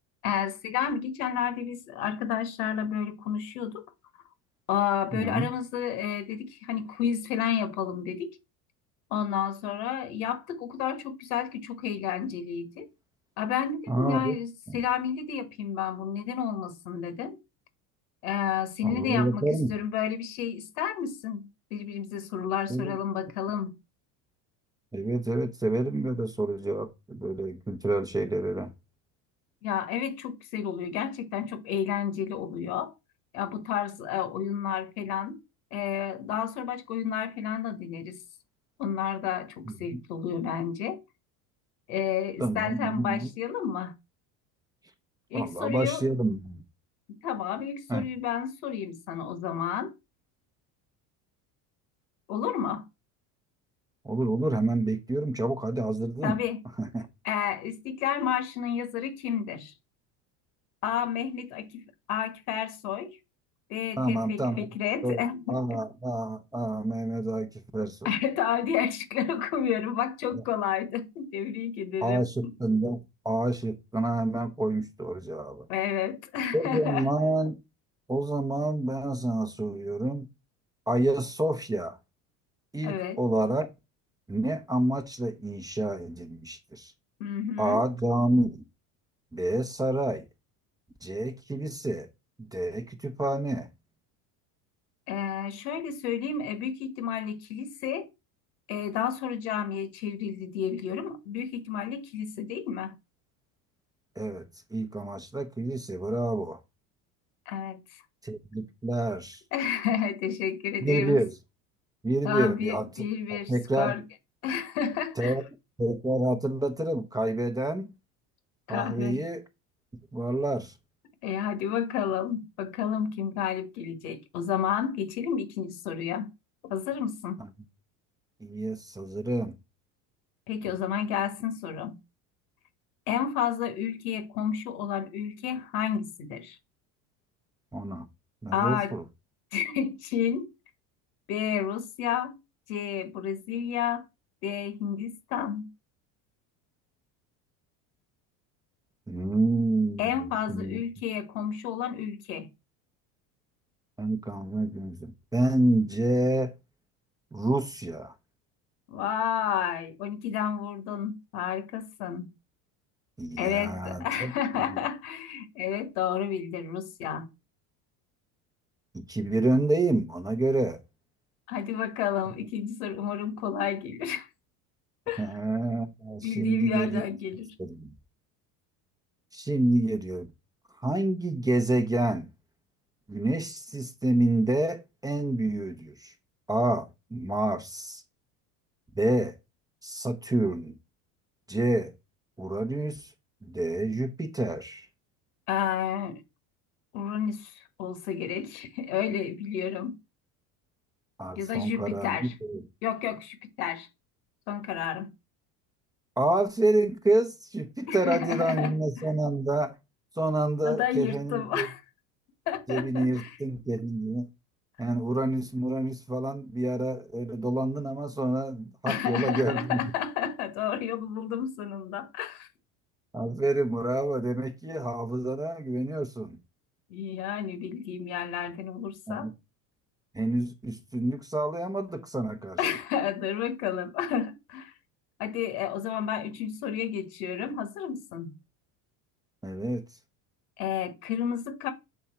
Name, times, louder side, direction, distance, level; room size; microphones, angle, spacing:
voice 1, 0.2-3.8 4.7-8.4 9.1-12.9 13.4-17.4 18.2-23.8 29.6-32.9 33.3-35.4 35.7-38.2 38.8-41.0 41.9-43.9 45.3-46.0 47.1-49.9 52.3-52.8 56.2-56.6 57.2-59.7 60.8-61.7 62.1-63.2 63.7-65.6 68.0-72.5 75.7-77.1 82.8-83.2 87.2-87.8 95.1-98.1 98.7-103.0 107.5-108.0 109.5-111.2 112.2-114.0 114.4-115.3 118.7-119.2 121.2-126.3 126.6-127.4 130.5-132.0 133.1-136.6 138.5-138.9 139.5-140.5 141.3-142.4 142.7-144.0 144.4-145.7 150.0-152.5 158.9-162.3 163.4-167.3 171.5-174.3 175.1-175.3 176.2-177.5 195.5-196.2 196.9-200.0 201.4-202.3 202.8-203.9 204.5-205.1 207.9-208.7 210.6-211.8 212.5-213.3 218.9-222.5 226.9-229.3 232.6-234.7 235.2-238.3 240.6-241.7, left 9 dB, 80° left, 1.5 m, -31 dB
voice 2, 5.1-5.5 13.9-14.4 14.7-14.8 18.8-19.7 22.7-23.0 24.9-28.7 39.9-40.0 42.4-43.3 45.3-46.6 47.9-48.0 54.0-56.4 56.8-57.1 64.0-64.7 65.0-65.2 65.5-68.1 72.0-75.7 76.5-77.6 78.1-80.3 80.9-82.0 82.7-83.7 84.3-86.9 87.6-88.6 89.3-90.2 91.0-92.1 92.4-93.7 104.2-104.4 104.7-106.6 108.2-109.4 110.8-111.3 112.0-112.8 113.5-113.9 115.2-115.4 115.8-117.9 118.7-119.4 120.1-120.7 128.4-129.6 137.7-138.1 138.4-139.0 149.1-150.8 154.0-156.5 157.3-158.1 163.2-164.3 168.9-170.8 175.2-177.0 177.6-177.9 179.3-180.3 180.8-182.3 183.1-186.1 186.5-188.0 188.9-189.4 189.8-190.7 191.5-191.9 192.4-193.1 193.5-194.9 201.2-202.6 206.2-209.7 210.2-211.7 212.7-214.3 214.8-219.8 223.1-226.4 229.1-229.3 230.1-232.6 239.4-239.8, right 2 dB, 10° right, 0.8 m, -28 dB
7.1 x 3.6 x 4.3 m
supercardioid pair, 100°, 44 cm